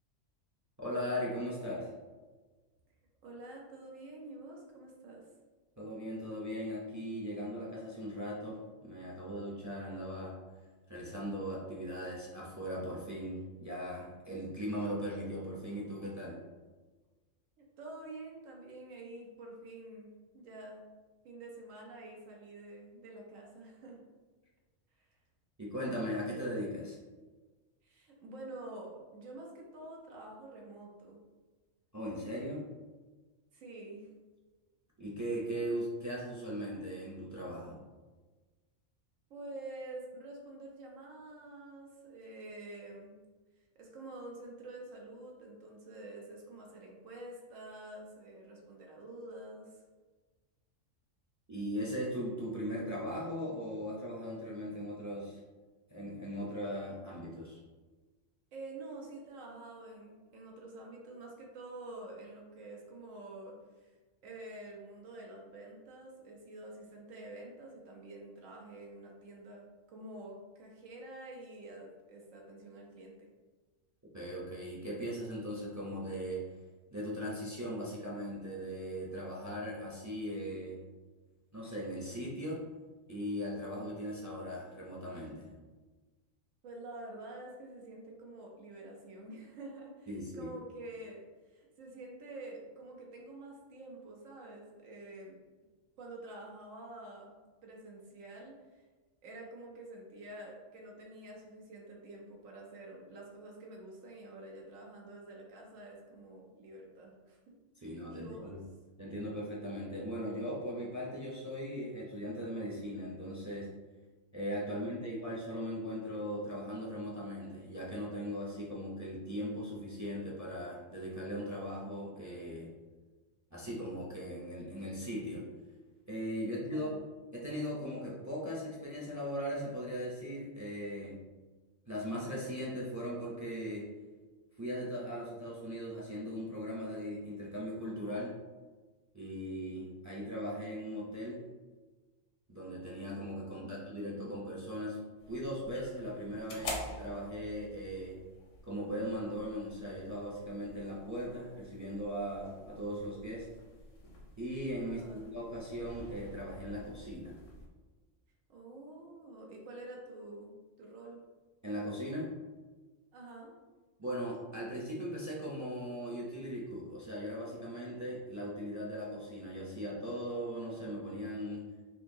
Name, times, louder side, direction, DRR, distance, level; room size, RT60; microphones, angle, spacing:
voice 1, 0.8-1.9 5.8-10.3 10.9-16.4 25.6-27.0 31.9-32.7 35.0-37.8 51.5-55.4 55.9-57.6 74.1-76.4 76.9-80.8 81.5-82.6 83.1-85.5 90.1-90.5 107.8-108.6 109.0-113.7 114.3-122.7 123.5-125.4 126.1-127.1 127.3-131.2 131.9-133.9 134.6-138.3 139.1-141.4 142.5-145.0 145.3-148.2 148.6-153.5 154.4-157.3 161.6-162.3 164.0-171.6, equal, 30° right, -5 dB, 0.3 m, -39 dB
voice 2, 3.2-5.3 17.8-20.1 20.3-20.8 21.2-24.0 25.0-25.1 27.8-31.2 33.5-34.1 39.3-43.1 43.7-49.8 58.5-64.0 64.2-73.3 86.6-91.2 91.5-95.4 96.0-98.8 99.2-108.6 114.7-115.6 126.4-127.0 143.4-144.5 154.9-155.3 158.5-161.2 163.1-163.5, right 2 dB, 90° right, -1 dB, 1.2 m, -48 dB
sound 1, 145.2-157.7, left 2 dB, 75° left, 1.1 m, -48 dB
4.1 x 2.7 x 2.6 m, 1.3 s
omnidirectional pair, 1.3 m